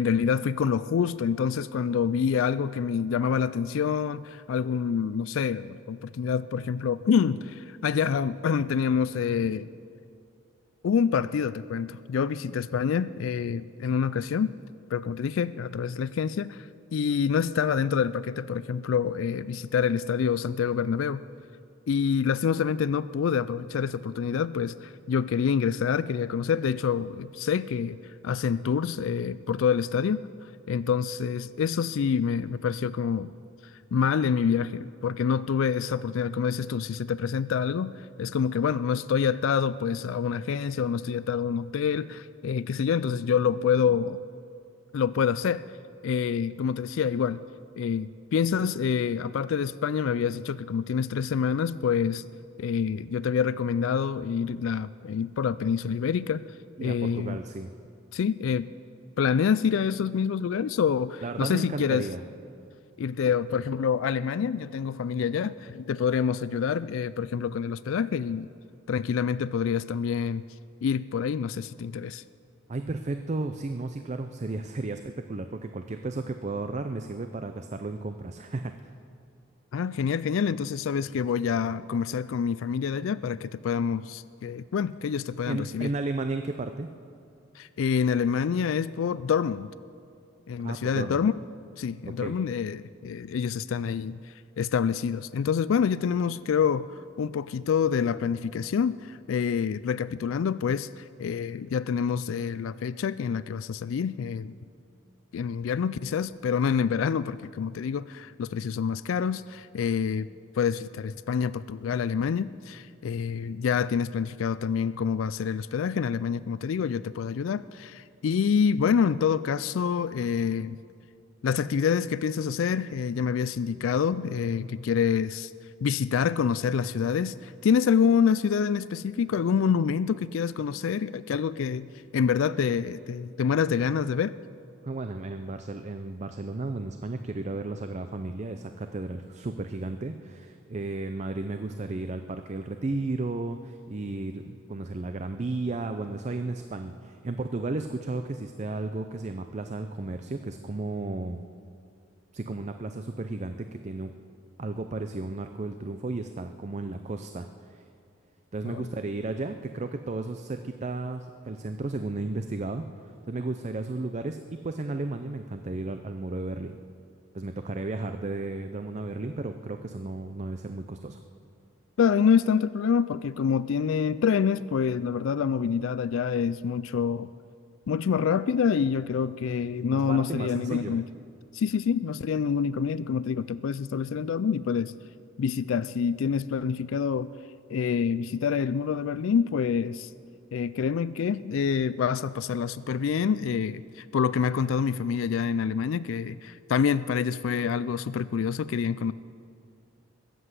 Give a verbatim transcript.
en realidad fui con lo justo. Entonces, cuando vi algo que me llamaba la atención, algún, no sé, oportunidad, por ejemplo, allá teníamos, eh, hubo un partido, te cuento. Yo visité España eh, en una ocasión, pero como te dije, a través de la agencia, y no estaba dentro del paquete, por ejemplo, eh, visitar el estadio Santiago Bernabéu. Y lastimosamente no pude aprovechar esa oportunidad, pues yo quería ingresar, quería conocer. De hecho, sé que hacen tours eh, por todo el estadio. Entonces, eso sí me, me pareció como mal en mi viaje, porque no tuve esa oportunidad. Como dices tú, si se te presenta algo, es como que, bueno, no estoy atado pues a una agencia o no estoy atado a un hotel, eh, qué sé yo, entonces yo lo puedo, lo puedo hacer. Eh, como te decía, igual. Eh, piensas, eh, aparte de España, me habías dicho que como tienes tres semanas, pues eh, yo te había recomendado ir, la, ir por la península ibérica. Y a Eh, Portugal, sí. ¿Sí? Eh, ¿planeas ir a esos mismos lugares o La no verdad sé me si quieres encantaría. irte, o, por ejemplo, a Alemania? Yo tengo familia allá, te podríamos ayudar, eh, por ejemplo, con el hospedaje y tranquilamente podrías también ir por ahí, no sé si te interese. Ay, perfecto. Sí, no, sí, claro. Sería, sería espectacular porque cualquier peso que pueda ahorrar me sirve para gastarlo en compras. Ah, genial, genial. Entonces sabes que voy a conversar con mi familia de allá para que te podamos, que, bueno, que ellos te puedan ¿En, en recibir. Alemania en qué parte? En Alemania es por Dortmund, en la Ah, por ciudad de Dortmund. Dortmund. Sí, en Ok. Dortmund eh, eh, ellos están ahí establecidos. Entonces, bueno, ya tenemos, creo, un poquito de la planificación. Eh, recapitulando, pues eh, ya tenemos eh, la fecha en la que vas a salir. Eh, en invierno quizás, pero no en el verano, porque como te digo, los precios son más caros. Eh, puedes visitar España, Portugal, Alemania. Eh, ya tienes planificado también cómo va a ser el hospedaje en Alemania, como te digo, yo te puedo ayudar. Y bueno, en todo caso, eh, las actividades que piensas hacer, eh, ya me habías indicado eh, que quieres visitar, conocer las ciudades. ¿Tienes alguna ciudad en específico, algún monumento que quieras conocer, que algo que en verdad te, te, te mueras de ganas de ver? Ah, bueno, en, en Barcel- en Barcelona o en España quiero ir a ver la Sagrada Familia, esa catedral súper gigante. Eh, en Madrid me gustaría ir al Parque del Retiro, ir conocer la Gran Vía, bueno, eso hay en España. En Portugal he escuchado que existe algo que se llama Plaza del Comercio, que es como, sí, como una plaza súper gigante que tiene un- algo parecido a un arco del triunfo y está como en la costa. Entonces me Wow. gustaría ir allá, que creo que todo eso es cerquita al centro, según he investigado. Entonces me gustaría ir a esos lugares y pues en Alemania me encantaría ir al, al muro de Berlín. Pues me tocaría viajar de Dortmund a Berlín, pero creo que eso no, no debe ser muy costoso. Claro, y no es tanto el problema porque como tienen trenes, pues la verdad la movilidad allá es mucho, mucho más rápida y yo creo que Es no, no más, y más sería ningún sencillo. inconveniente. Sí, sí, sí, no sería ningún inconveniente. Como te digo, te puedes establecer en Dortmund y puedes visitar. Si tienes planificado eh, visitar el muro de Berlín, pues eh, créeme que eh, vas a pasarla súper bien. Eh, por lo que me ha contado mi familia allá en Alemania, que también para ellos fue algo súper curioso, querían conocer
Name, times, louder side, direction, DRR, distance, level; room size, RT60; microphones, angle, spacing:
voice 1, 0.0-9.7 10.8-14.5 14.9-21.2 21.9-30.3 30.7-33.3 33.9-44.2 44.9-45.6 46.0-47.4 47.8-52.2 52.6-56.5 56.8-57.4 58.1-58.7 59.2-62.1 63.0-68.5 68.9-70.4 70.8-72.2 79.7-85.9 87.6-89.7 90.5-91.3 91.8-94.2 94.6-96.9 97.2-104.5 105.3-110.3 110.6-120.8 121.4-125.5 125.8-131.9 132.1-134.3 158.6-158.9 172.0-177.3 177.9-181.1 181.5-184.9 185.4-187.3 187.7-190.1 190.5-199.1, left 7 dB, 85° left, 16 dB, 0.3 m, -27 dB
voice 2, 56.8-57.7 61.2-62.2 72.7-78.9 85.5-86.9 90.6-91.2 92.0-92.3 134.8-151.4 152.3-154.1 154.6-157.8 158.5-162.9 163.3-166.8 167.3-171.2 179.9-181.0, right 2 dB, 35° right, 8 dB, 0.5 m, -34 dB
21.0 x 7.8 x 8.1 m, 2.4 s
head